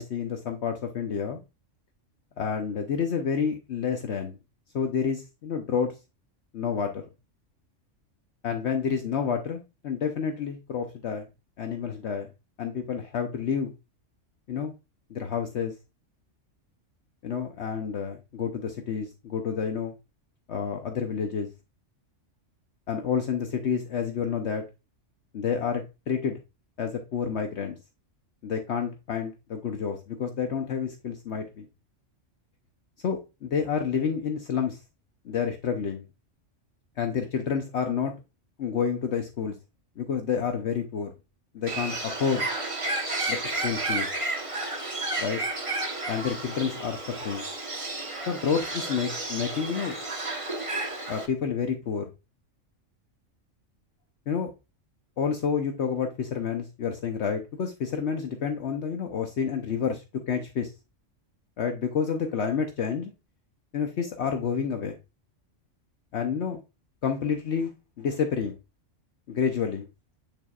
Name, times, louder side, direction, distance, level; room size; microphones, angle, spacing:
voice 1, 0.0-1.4 2.4-4.4 4.7-5.9 6.5-7.1 8.4-11.3 11.6-12.3 12.6-13.7 14.5-14.7 15.1-15.7 17.2-19.9 20.5-21.5 22.9-24.6 25.3-26.4 26.8-27.8 28.4-31.7 33.0-34.8 35.2-36.0 37.0-38.1 38.6-39.5 40.0-41.1 41.5-42.5 43.3-44.1 45.2-45.4 46.1-47.4 48.3-49.9 51.1-52.1 54.3-54.5 55.2-60.7 61.6-63.1 63.7-65.0 66.1-66.6 67.0-68.6 69.3-69.9, left 6 dB, 65° left, 1.0 m, -29 dB
Bird, 41.7-51.3, right 2 dB, 25° right, 1.1 m, -32 dB
8.9 x 4.6 x 2.4 m
omnidirectional pair, 1.3 m